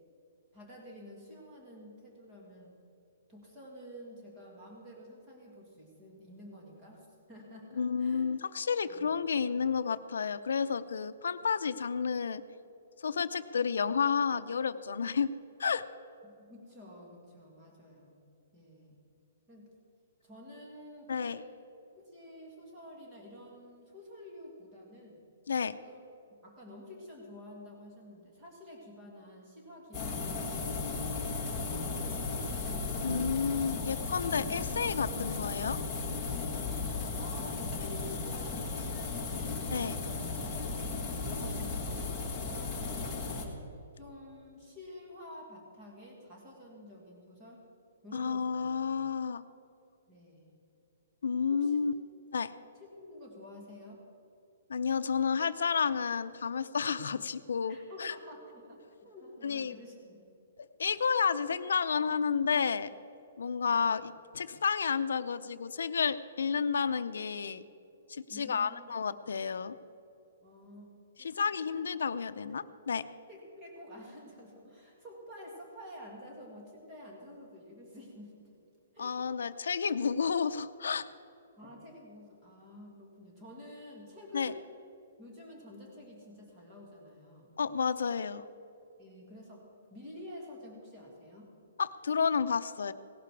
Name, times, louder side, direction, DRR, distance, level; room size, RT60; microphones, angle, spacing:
voice 1, 0.5-2.7 3.3-8.3 8.9-9.2 16.2-18.2 18.5-19.0 19.5-19.7 20.2-21.5 22.0-25.2 25.8-26.0 26.4-30.8 31.2-33.0 37.2-43.6 43.9-47.6 48.0-49.0 50.1-50.5 51.5-51.8 52.9-54.0 57.7-60.2 68.3-68.9 70.4-71.9 73.3-78.5 78.9-79.2 81.6-84.6 85.2-87.5 89.0-91.5, left 1 dB, 15° right, -2 dB, 2.3 m, -50 dB
voice 2, 7.8-12.4 13.0-15.3 15.6-15.8 21.1-21.4 25.5-25.8 33.0-35.8 39.7-40.0 48.1-49.4 51.2-51.9 52.3-52.5 54.7-58.1 59.4-59.8 60.8-62.9 63.4-67.6 68.1-69.7 71.2-73.1 79.0-81.1 84.3-84.5 87.6-88.4 91.8-92.9, left 6 dB, 90° left, 10 dB, 0.6 m, -31 dB
sound 1, 29.9-43.5, left 4 dB, 5° left, 1.4 m, -35 dB
18.0 x 12.0 x 4.7 m, 2.9 s
hypercardioid pair, 180°, 0 cm